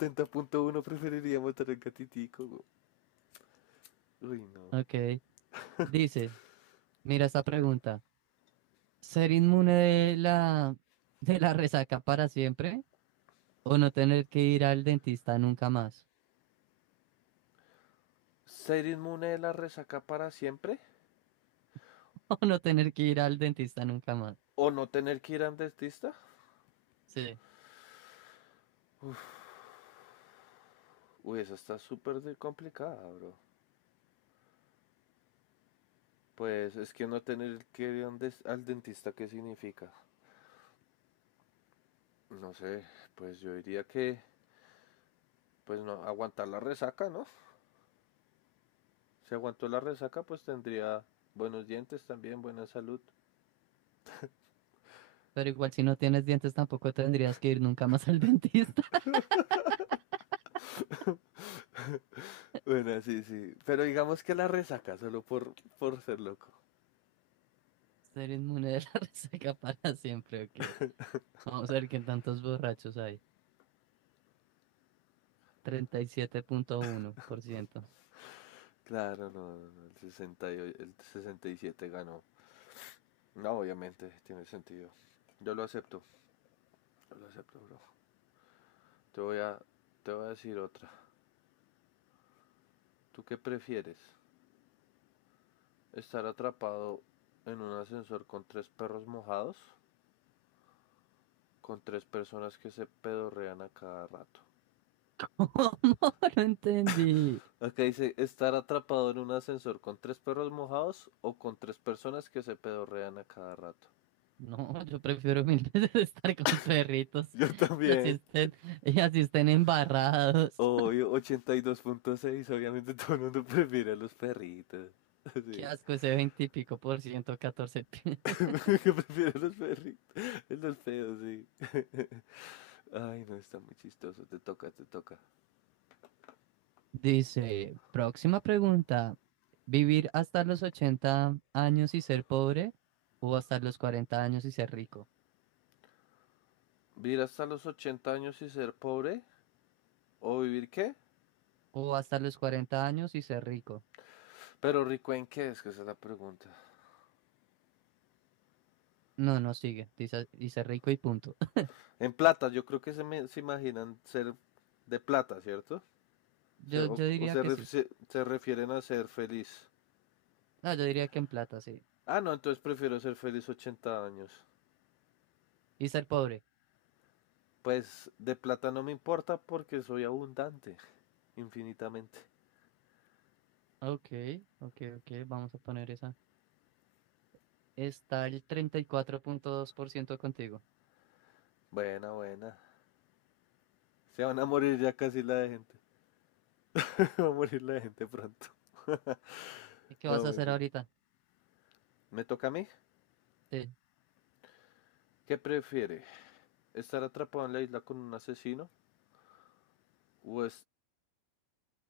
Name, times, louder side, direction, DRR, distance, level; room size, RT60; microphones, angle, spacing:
voice 1, 0.0-2.6 4.2-4.7 5.5-5.9 18.5-20.9 21.8-22.0 24.6-26.4 27.4-28.4 29.0-30.7 31.2-33.3 36.4-40.0 40.4-40.7 42.3-44.2 44.6-44.8 45.7-47.5 49.3-51.0 51.4-53.0 54.1-54.3 54.9-55.1 57.3-57.4 57.9-58.0 59.1-59.7 60.6-65.5 65.8-66.5 70.6-71.8 76.8-77.3 78.1-83.0 83.4-84.9 85.4-86.0 87.1-87.8 89.1-89.6 90.1-91.1 93.1-94.1 95.9-97.0 97.5-99.8 101.6-104.4 106.9-107.3 107.6-113.7 116.5-116.7 117.3-118.2 120.6-124.9 125.3-125.7 125.9-126.2 128.3-135.0 147.0-149.2 150.2-150.9 154.0-157.0 162.0-164.4 164.9-165.8 166.8-169.7 172.1-174.4 177.6-180.9 181.4-182.2 191.7-192.6 194.1-195.6 196.8-199.8 200.1-200.6 202.1-202.8 205.3-206.4 206.7-208.7 209.3-209.4 210.2-210.7, left 16 dB, 80° left, 2.8 m, -36 dB
voice 2, 4.7-5.2 5.9-6.3 7.1-8.0 9.0-10.8 11.2-12.8 13.7-15.9 22.4-24.3 27.2-27.4 55.4-59.1 68.2-70.7 71.5-73.2 75.7-77.8 105.2-107.4 114.4-117.3 117.9-120.5 125.6-128.4 137.0-139.2 139.7-142.7 143.2-145.0 151.7-153.8 159.2-161.7 166.7-167.4 170.6-171.8 175.8-176.4 183.8-186.1 187.8-190.6 200.0-200.8 203.5-203.7, right 16 dB, 75° right, 3.0 m, -30 dB
open air
omnidirectional pair, 5.9 m